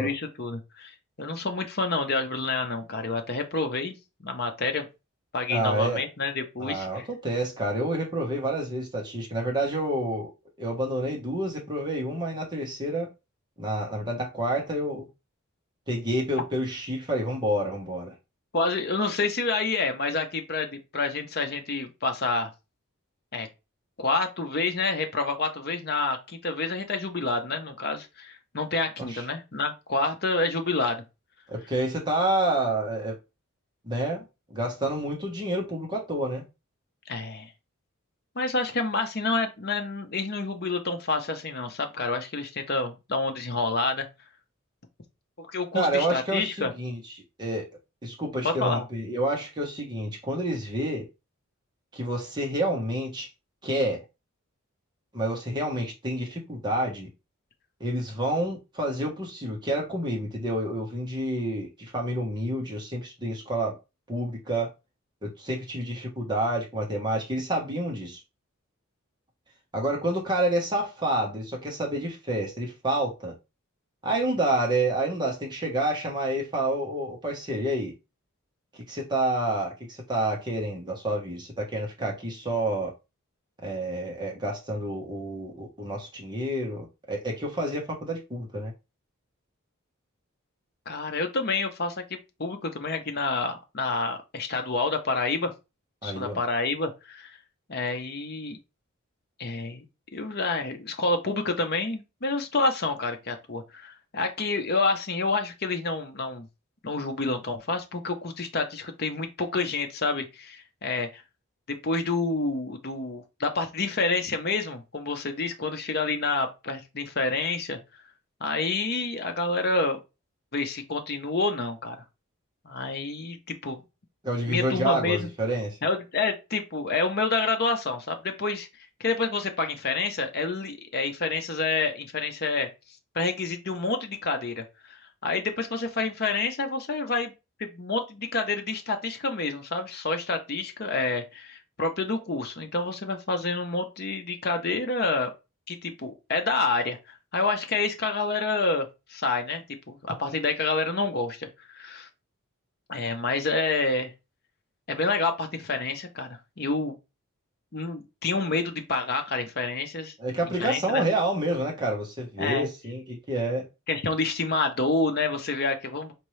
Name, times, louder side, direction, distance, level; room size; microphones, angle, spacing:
voice 1, 0.0-4.9 5.3-7.1 18.5-22.5 23.3-23.5 24.0-31.0 37.1-37.5 38.4-44.1 45.4-46.7 48.4-48.9 90.9-95.5 96.0-97.4 97.7-98.6 99.4-99.8 100.1-106.5 106.8-111.2 111.7-117.8 118.4-120.0 120.5-122.0 122.6-123.8 124.5-125.2 125.8-128.7 129.0-132.7 133.1-137.3 137.6-145.3 145.7-152.1 152.9-154.1 154.9-156.9 157.7-160.1 160.6-161.0 162.4-162.7 163.9-166.1, left 3 dB, 45° left, 0.7 m, -28 dB
voice 2, 5.5-6.1 6.6-10.3 10.6-13.1 13.6-15.1 15.9-18.1 29.1-29.2 31.5-33.2 33.8-34.2 34.5-36.4 45.7-47.0 47.4-47.6 48.0-51.1 51.9-53.3 53.6-54.0 55.1-57.1 57.8-63.8 64.1-64.7 65.2-68.2 69.7-73.3 74.0-77.9 78.7-82.9 83.6-88.7 96.0-96.4 124.2-125.8 160.2-163.7, right 1 dB, 20° right, 1.1 m, -28 dB
4.3 x 2.7 x 3.2 m
head